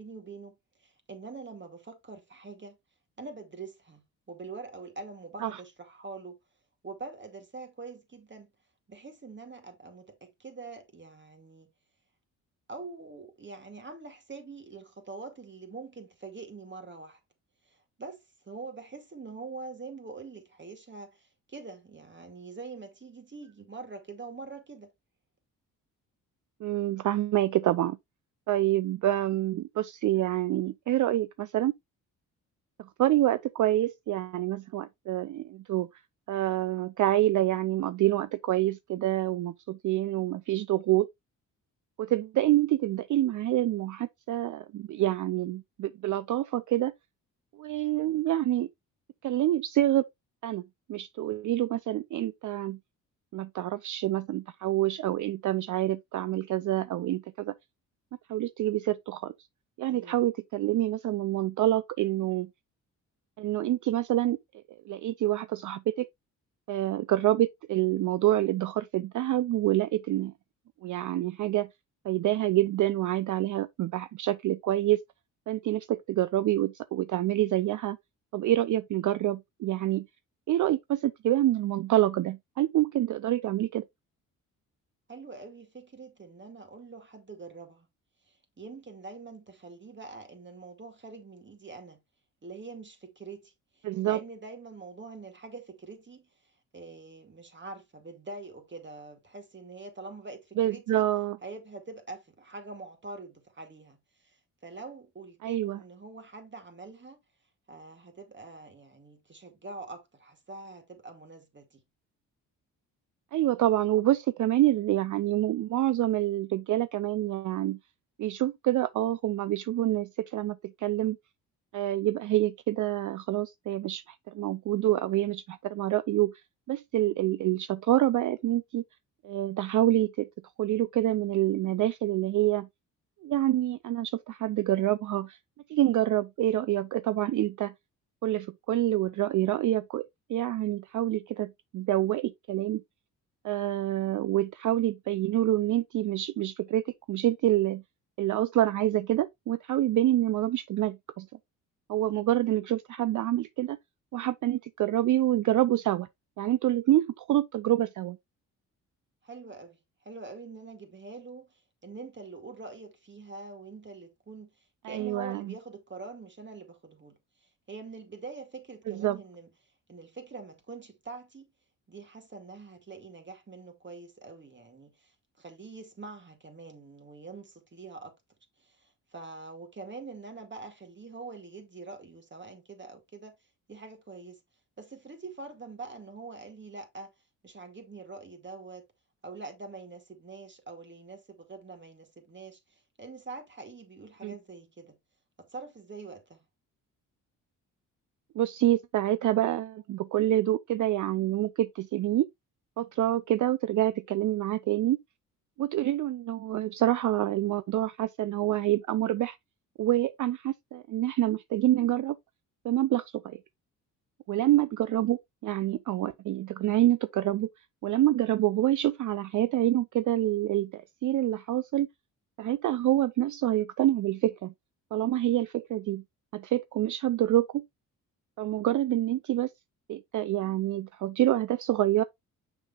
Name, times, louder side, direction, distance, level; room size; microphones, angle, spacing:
voice 1, 0.0-2.8 3.2-6.4 6.8-8.5 8.9-11.7 12.7-17.2 17.7-24.9 59.9-60.2 85.1-87.9 88.3-92.0 92.4-96.3 96.7-101.0 101.4-104.4 104.6-107.2 107.7-111.8 159.2-159.8 160.0-164.5 164.8-169.5 169.9-171.5 171.9-178.2 178.6-183.3 183.7-184.4 184.8-187.1 187.4-188.8 189.2-195.0 195.4-196.4, right 4 dB, 30° right, 2.3 m, -44 dB
voice 2, 26.6-28.0 28.5-31.7 32.8-36.0 36.3-41.1 42.0-46.9 47.6-48.7 49.2-50.1 50.4-50.6 50.9-52.8 53.3-57.5 58.3-59.3 59.8-62.5 63.4-64.4 64.8-66.1 66.7-70.3 70.8-71.7 72.0-75.0 75.5-78.0 78.3-80.1 80.5-83.8 93.8-94.2 100.6-101.4 105.4-105.8 113.3-117.8 118.2-121.2 121.7-126.3 126.7-128.8 129.2-130.3 130.6-132.7 133.2-135.4 135.7-137.7 138.2-142.8 143.4-147.8 148.2-151.3 151.9-153.8 154.1-156.1 156.4-158.2 164.8-165.5 168.9-169.2 194.2-194.3 198.4-202.3 202.8-205.0 205.6-209.4 209.8-212.2 212.6-213.4 214.3-217.5 217.8-221.9 222.4-224.5 224.9-226.0 226.3-227.6 228.4-229.5 229.9-232.0, right 14 dB, 55° right, 0.5 m, -27 dB
6.3 x 6.2 x 2.5 m
cardioid pair, 75°, 36 cm